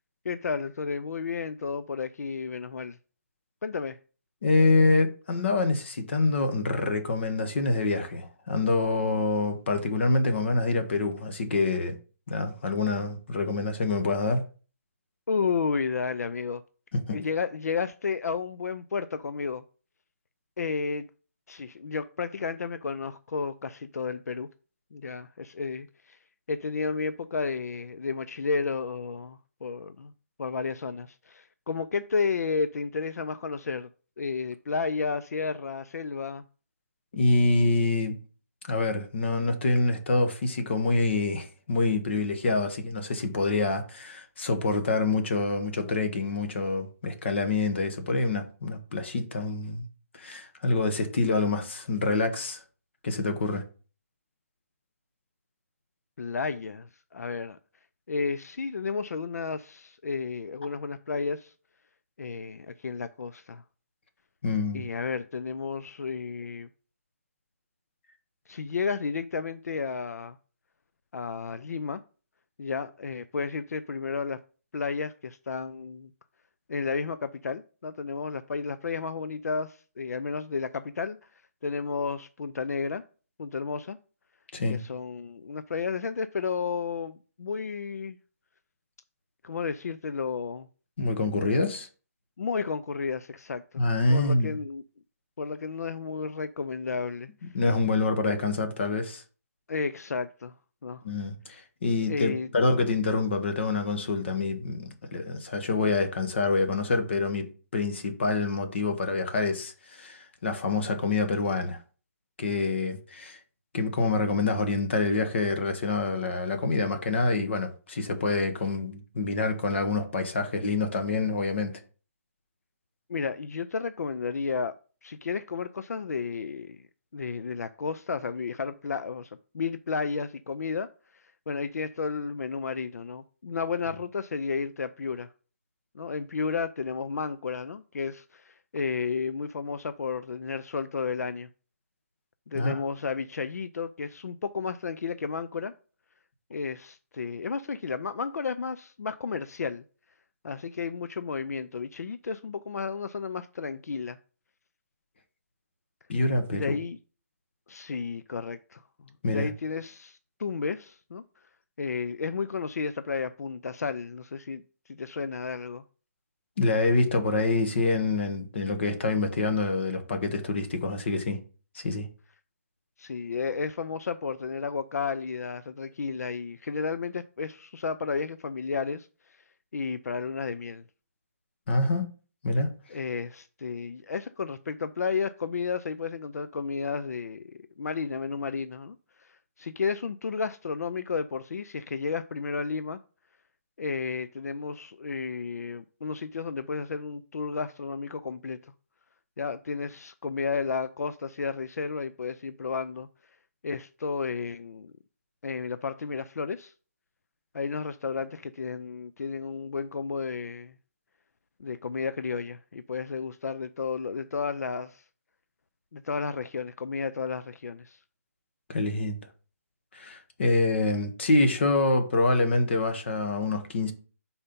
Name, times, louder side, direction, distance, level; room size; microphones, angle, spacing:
voice 1, 0.2-3.0 3.6-4.0 15.3-16.6 17.1-19.6 20.6-21.1 21.5-24.5 24.9-26.2 26.5-30.1 30.4-33.9 34.2-36.4 56.2-57.6 58.1-61.5 62.2-63.6 64.7-66.7 68.5-70.4 71.1-72.0 72.6-74.4 74.7-76.1 76.7-81.2 81.6-83.0 83.4-84.0 84.7-88.2 89.4-90.7 92.4-93.8 94.1-94.8 95.4-97.5 99.7-100.5 100.8-101.0 102.1-102.5 123.1-124.7 125.0-126.8 127.1-135.3 135.9-141.5 142.5-145.7 146.5-149.8 150.4-154.2 156.5-157.0 157.7-161.2 161.8-165.8 173.0-179.4 179.7-180.8 182.9-193.0 193.8-198.7 199.4-203.1 203.6-204.9 205.4-206.7 207.5-210.7 211.6-215.0 215.9-218.0, left 5 dB, 80° left, 0.4 m, -32 dB
voice 2, 4.4-12.0 12.3-14.4 16.9-17.2 37.1-38.2 38.7-49.8 50.2-52.6 53.0-53.6 64.4-64.9 84.5-84.8 91.0-91.9 93.8-94.6 97.5-99.2 101.0-107.5 107.7-111.8 112.4-113.4 113.7-121.7 142.5-142.8 156.1-156.8 159.2-159.5 166.6-171.4 171.7-172.1 181.7-182.1 182.4-182.8 218.7-219.2 219.9-223.9, left 3 dB, 45° left, 1.2 m, -26 dB
5.6 x 4.2 x 5.2 m
hypercardioid pair, 175°, 9 cm